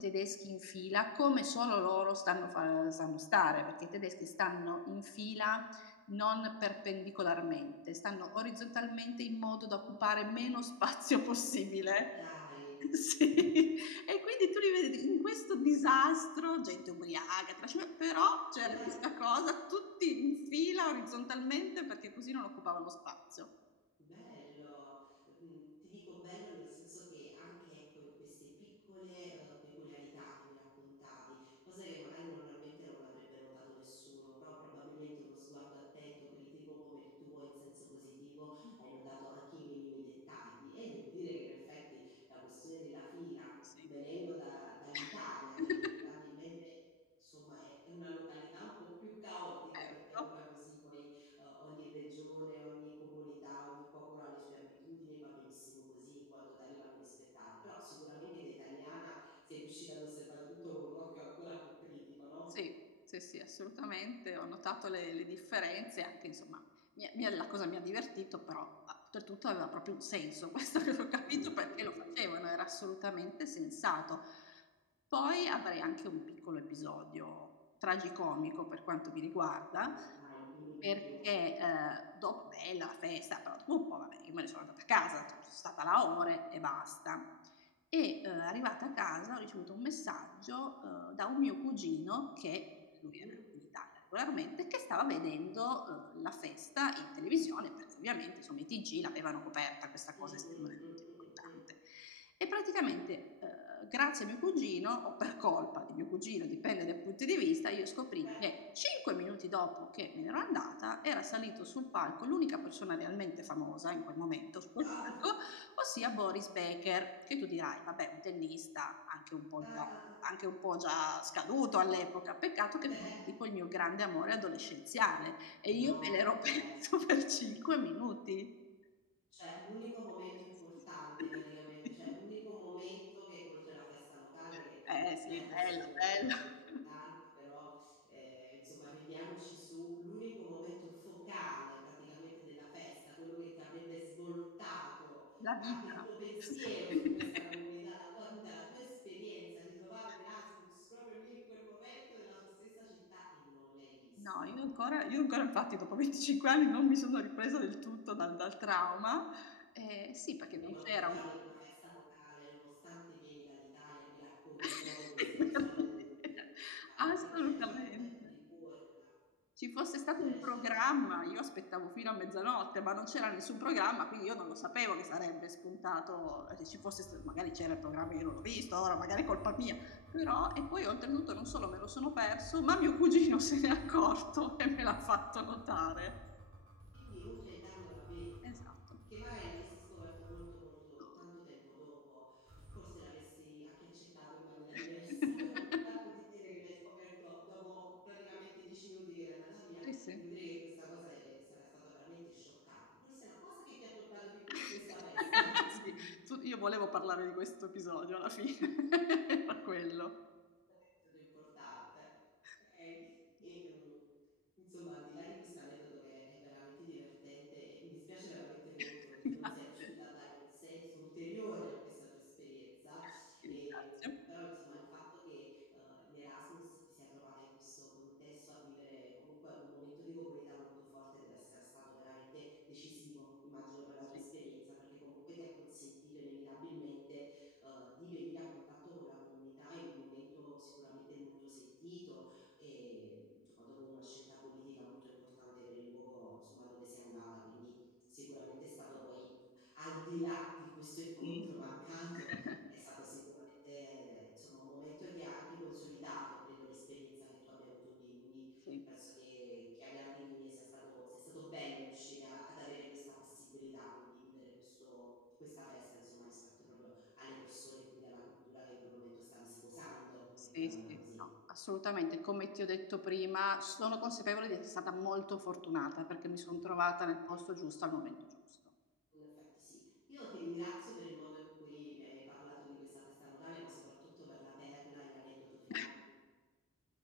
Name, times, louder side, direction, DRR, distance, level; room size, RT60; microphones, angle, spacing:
voice 1, 0.0-12.1 12.8-23.5 38.6-38.7 43.8-43.9 44.9-45.1 45.6-45.9 49.7-49.8 50.1-50.3 62.6-62.7 63.1-66.6 67.0-68.7 69.1-71.9 72.2-74.6 75.1-77.5 77.8-80.1 80.8-85.3 85.5-87.2 87.9-92.7 93.0-93.2 93.7-100.8 101.4-101.5 101.9-108.5 108.8-114.9 115.2-119.9 120.2-122.9 123.4-126.6 126.9-128.5 131.2-131.4 132.1-132.2 134.9-136.8 145.4-146.0 146.9-147.3 154.2-161.2 164.6-165.9 166.2-168.3 169.6-186.1 188.4-188.5 191.0-191.1 194.7-194.8 195.2-195.8 199.8-200.2 204.5-204.7 205.2-210.1 212.5-212.6 218.8-218.9 219.2-219.5 219.8-219.9 223.4-224.1 234.1-234.2 252.3-252.6 258.7-258.8 270.5-278.2 285.7-285.9, left 6 dB, 80° left, 11 dB, 0.4 m, -37 dB
voice 2, 11.8-12.8 18.6-18.9 24.0-43.5 43.8-46.8 47.2-62.5 71.4-72.3 79.8-81.2 93.1-93.4 100.1-101.6 108.2-108.4 114.8-115.2 119.6-120.2 122.9-123.2 125.7-126.1 126.4-126.8 129.3-135.0 135.3-136.5 136.8-154.6 160.6-166.1 166.7-169.1 170.2-170.8 186.9-188.6 189.1-206.2 211.0-212.1 212.7-213.1 213.4-214.0 214.6-247.7 248.1-249.3 249.5-252.3 252.7-265.1 265.4-271.2 277.3-277.4 279.1-279.8 280.1-285.9, equal, 30° left, -14 dB, 2.4 m, -52 dB
sound 1, 176.2-190.6 192.4-193.0, equal, 70° right, 1.9 m, -53 dB
12.5 x 5.1 x 2.3 m, 1.3 s
head